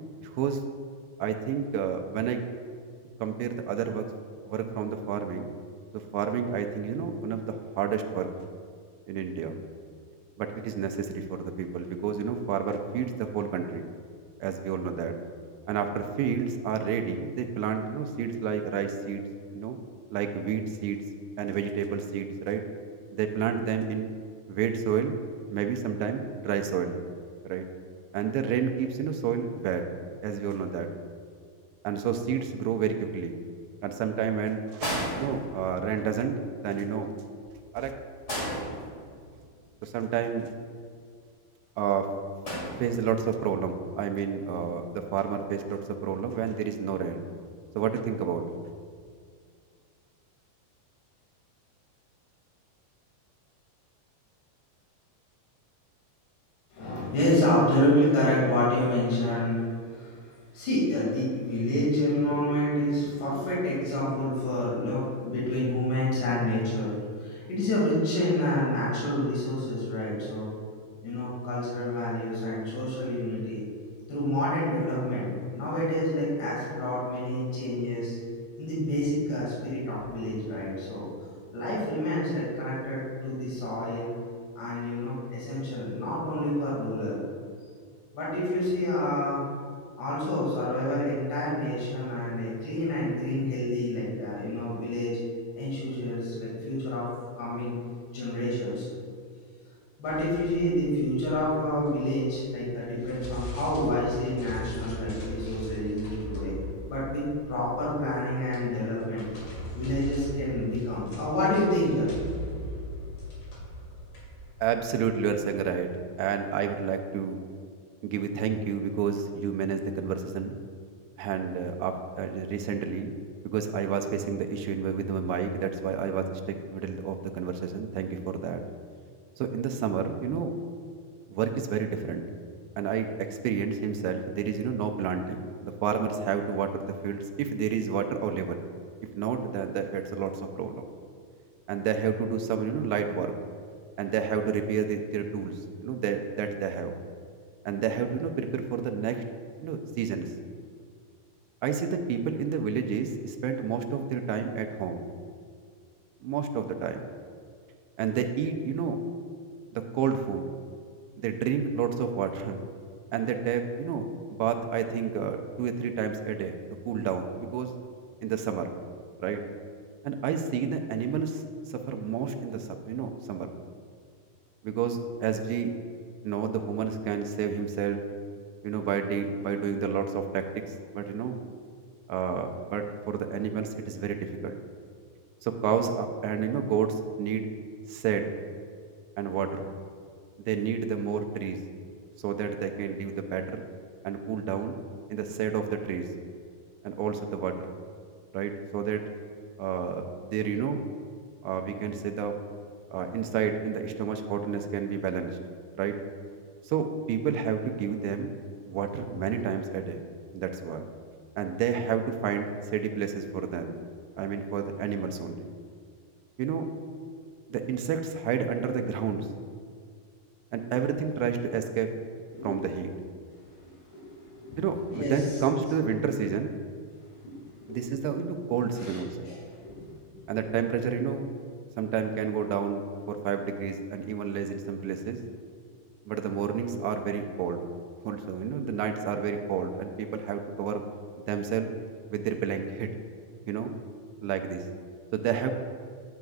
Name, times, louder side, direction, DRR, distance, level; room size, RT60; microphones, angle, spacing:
voice 1, 0.2-0.6 1.2-2.4 3.2-4.1 4.5-5.5 5.9-8.3 9.1-9.5 10.4-13.9 14.4-15.1 15.7-19.2 19.5-19.8 20.1-21.0 21.4-22.6 23.1-24.1 24.5-25.2 25.5-27.0 27.4-27.6 28.1-29.8 30.2-30.9 31.8-33.3 33.8-36.3 36.6-37.1 37.7-37.9 39.8-40.5 41.8-42.1 42.8-47.2 47.8-48.4 114.6-115.9 116.2-117.4 118.0-120.6 121.2-123.1 123.4-128.6 129.4-130.5 131.3-132.2 132.8-138.6 139.2-140.8 141.7-143.3 144.0-145.5 145.8-147.0 147.7-149.2 149.6-150.3 151.6-155.0 156.2-157.0 158.0-159.0 159.7-160.5 161.2-162.6 163.1-164.0 164.3-166.6 166.9-167.8 168.2-168.7 169.2-169.4 170.0-171.4 171.7-173.5 174.6-175.7 176.2-178.0 178.6-180.4 180.9-181.4 182.1-184.6 185.4-187.5 187.9-188.3 189.2-189.7 190.5-191.6 192.2-193.6 194.0-194.8 195.1-196.1 196.8-197.6 198.3-199.0 199.6-200.8 201.4-202.4 202.9-205.4 205.8-206.0 206.7-208.3 208.6-210.0 210.3-210.8 211.4-213.8 214.2-215.5 216.4-216.7 217.5-219.3 220.5-221.9 222.4-222.9 224.6-226.5 227.7-229.2 230.3-231.3 231.8-235.2 236.1-237.6 238.0-240.8 241.3-241.7 242.1-242.9 243.5-243.7 244.2-244.6 245.1-245.5, right 7 dB, 85° right, 6 dB, 2.8 m, -30 dB
sound 1, 34.8-36.0 38.3-39.5 42.4-43.4 44.6-44.8, equal, 35° left, 1.1 m, -34 dB
voice 2, 56.7-59.6 59.9-60.2 60.5-70.5 71.0-73.6 74.1-78.2 78.6-81.1 81.5-84.1 84.6-87.2 88.1-89.4 90.0-95.1 95.6-97.0 97.4-97.7 98.1-98.9 100.0-106.6 106.9-109.3 109.8-112.1 112.5-112.9 222.3-222.6 223.6-224.0 224.4-224.6 224.9-225.2 227.2-227.4 227.7-227.8 228.8-229.8 230.1-230.3, left 1 dB, 80° left, -7 dB, 4.4 m, -28 dB
sound 2, 100.0-102.4 102.8-115.8, equal, 55° left, 3.4 m, -40 dB
10.0 x 9.2 x 2.4 m, 2.1 s
omnidirectional pair, 4.8 m